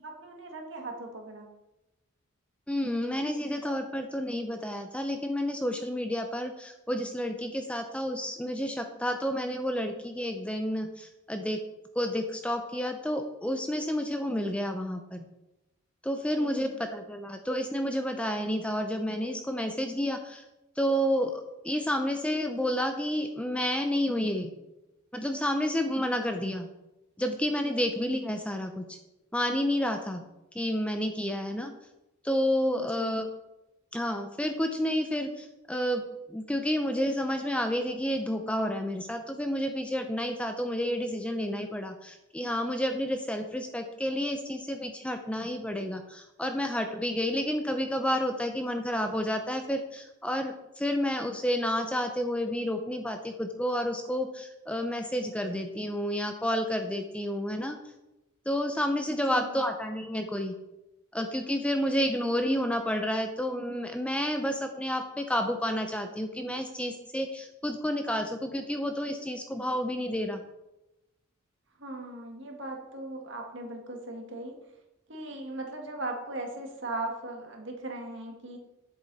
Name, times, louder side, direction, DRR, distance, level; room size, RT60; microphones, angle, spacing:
voice 1, 0.0-1.5 16.4-16.7 32.7-33.2 59.3-59.6 71.8-74.6 75.1-78.6, right 2 dB, 55° right, 2 dB, 1.8 m, -38 dB
voice 2, 2.7-11.6 12.0-15.2 16.0-20.4 20.8-24.5 25.1-26.7 27.2-29.0 29.3-30.2 30.5-31.7 32.2-33.3 33.9-57.8 58.5-60.5 61.1-70.4, equal, 5° left, 5 dB, 0.5 m, -30 dB
10.5 x 7.6 x 4.1 m, 0.95 s
head